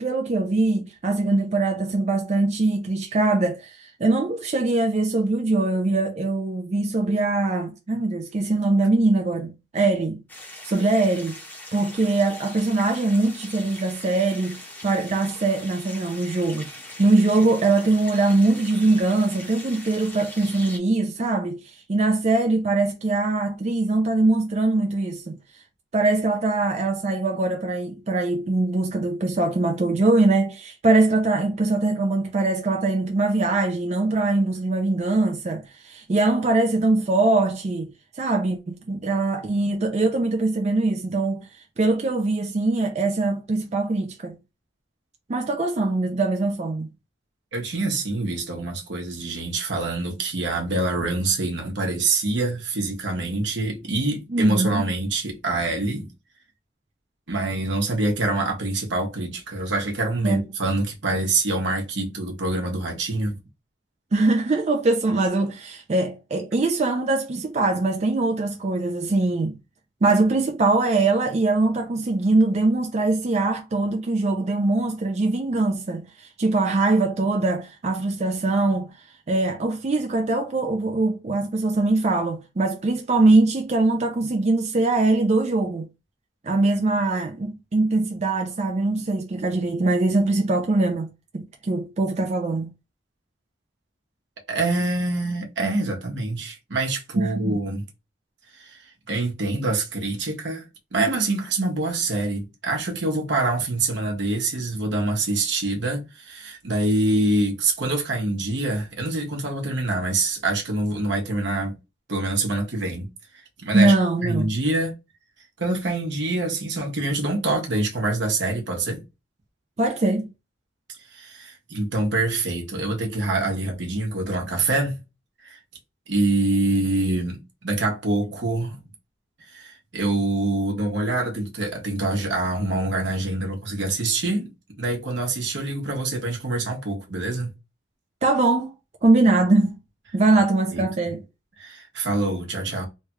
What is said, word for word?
pelo que eu vi, a segunda temporada está sendo bastante criticada. Eu não cheguei a ver sobre o Joe, eu vi, eu vi sobre a... Ai, meu Deus, esqueci o nome da menina agora. Ellie. Sobre a Ellie. Porque a, a personagem é muito diferente da série, da sé- na série não, no jogo. No jogo, ela tem um olhar muito de vingança, o tempo inteiro tá pensando nisso, sabe? E na série, parece que a atriz não tá demonstrando muito isso. Parece que ela tá, ela saiu agora para ir, para ir em busca do pessoal que matou o Joey, né? Parece que ela tá, o pessoal tá reclamando que parece que ela tá indo para uma viagem, não para ir em busca de uma vingança. E ela não parece ser tão forte, sabe? Ela- e eu tô- eu também tô percebendo isso. Então, pelo que eu vi, assim, é- essa é a principal crítica. Mas tô gostando mes- da mesma forma. Eu tinha sim visto algumas coisas de gente falando que a Bella Ramsey não parecia fisicamente e Uhum. emocionalmente a Ellie, mas não sabia que era uma- a principal crítica. Eu só achei que era um meme É. falando que parecia o Marquito do programa do Ratinho. O pessoal, mas o, é, é- isso é uma das principais, mas tem outras coisas, assim. Mas o principal é ela e ela não tá conseguindo demonstrar esse ar todo que o jogo demonstra de vingança. Tipo, a raiva toda, a frustração. É, o físico, até o, po- o- o- as pessoas também falam, mas principalmente que ela não tá conseguindo ser a Ellie do jogo. A mesma intensidade, sabe? Eu não sei explicar direito, mas esse é o principal problema que, que o povo tá falando. É, é exatamente. Mas, tipo, eu entendo as críticas, mas mesmo assim parece uma boa série. Acho que eu vou parar um fim de semana desses, vou dar uma assistida. Daí, quando eu ficar em dia, eu não sei quanto ela vai terminar, mas acho que eu não, vou- não vai terminar pelo menos semana que vem. Mas daí acho que eu vou Não, ficar em não. dia. Quando eu ficar em dia, assim, semana que vem eu te dou um toque, daí a gente conversa da série, pode ser? Pode ser. Então, perfeito. Eu vou ter que ir ra- ali rapidinho, que eu vou tomar café. E daqui a pouco eu dou uma olhada, tento, ter- tento aj- arrumar um lugar na agenda pra conseguir assistir. Daí, quando eu assistir, eu ligo pra você pra gente conversar um pouco, beleza? Tá bom, combinado. Vai lá tomar esse Perfeito. café. Falou, tchau, tchau.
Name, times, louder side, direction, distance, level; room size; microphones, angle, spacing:
voice 1, 0.0-10.2 10.7-11.3 11.7-16.7 17.0-25.4 25.9-37.9 38.2-41.5 41.8-44.3 45.3-46.9 54.3-54.9 60.2-60.4 64.1-69.6 70.0-78.9 79.3-85.9 86.4-92.7 97.2-97.6 113.7-114.5 119.8-120.3 138.2-138.7 139.0-139.8 140.1-141.2, right 2 dB, 40° right, 0.4 m, -22 dB
sound 1, 10.3-20.8, left 1 dB, 10° left, 0.7 m, -41 dB
voice 2, 47.5-56.1 57.3-63.4 94.5-97.8 98.5-111.8 112.1-113.1 113.6-113.9 114.2-115.0 115.6-119.0 121.1-125.0 125.4-125.6 126.1-128.8 129.5-134.5 134.8-137.5 140.7-140.9 141.6-142.9, right 2 dB, 75° right, 1.0 m, -25 dB
3.2 x 2.3 x 2.9 m
head